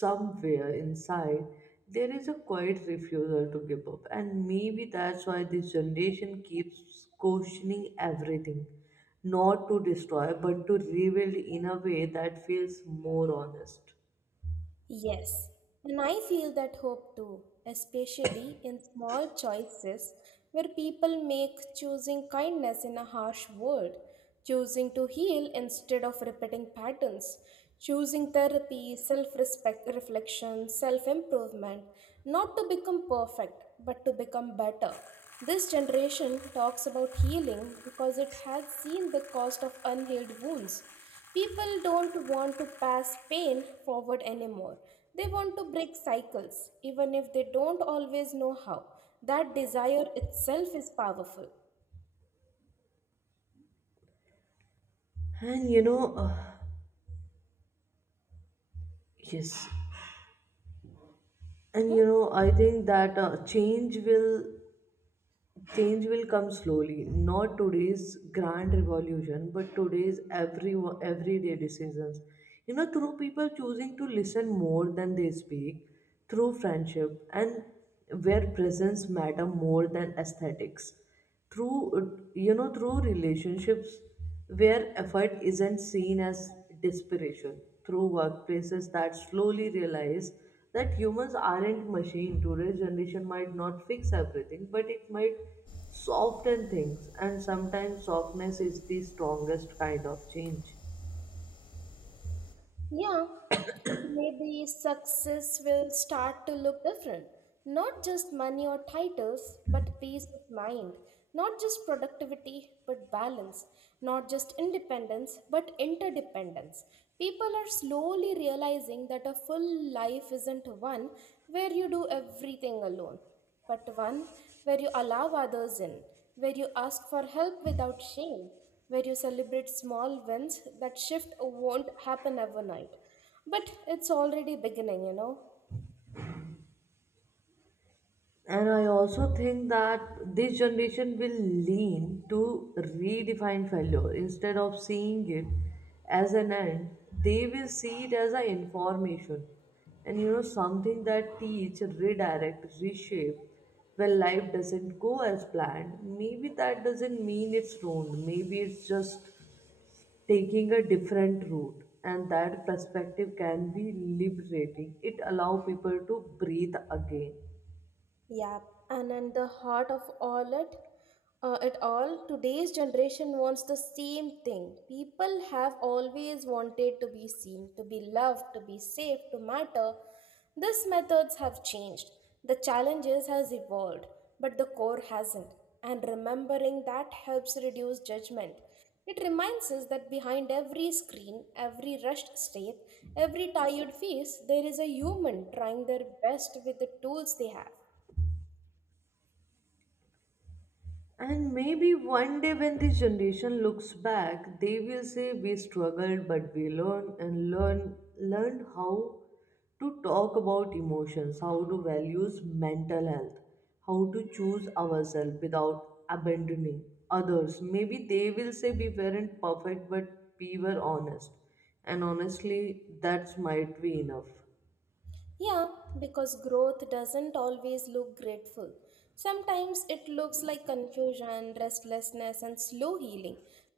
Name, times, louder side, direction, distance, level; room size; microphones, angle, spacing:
voice 1, 0.0-1.5 1.9-8.7 9.2-13.8 18.2-18.4 19.1-19.2 55.4-56.6 59.2-60.3 61.7-64.7 65.6-72.2 72.7-75.8 76.3-77.6 78.1-80.9 81.5-84.0 84.5-90.3 90.7-95.4 95.9-100.7 103.5-104.2 109.7-109.9 135.7-136.6 138.5-145.6 146.0-149.5 150.0-153.4 154.0-159.2 160.3-161.7 162.0-167.3 198.2-198.3 201.2-209.1 209.8-213.4 213.9-216.8 217.1-221.3 221.9-224.2, right 4 dB, 30° right, 1.0 m, -30 dB
voice 2, 14.9-15.3 15.8-20.0 20.5-24.0 24.5-33.5 33.8-35.0 35.4-44.8 45.1-46.5 46.8-48.8 49.2-51.5 60.8-60.9 61.9-62.0 102.9-103.3 104.0-107.3 107.7-111.0 111.3-113.5 114.0-116.7 117.2-123.2 123.7-124.3 124.7-126.0 126.4-128.5 128.9-132.9 133.5-135.4 168.3-170.7 171.4-180.0 180.6-182.0 182.4-184.1 184.4-185.5 185.8-188.5 189.1-192.7 193.2-197.7 225.4-228.7 229.2-233.4, right 8 dB, 75° right, 1.1 m, -33 dB
sound 1, 34.9-43.8, left 2 dB, 25° left, 2.0 m, -53 dB
sound 2, 95.6-102.5, left 4 dB, 60° left, 5.8 m, -51 dB
sound 3, 143.6-160.4, left 6 dB, 80° left, 3.9 m, -63 dB
29.5 x 23.5 x 8.2 m
cardioid pair, 100°, 9 cm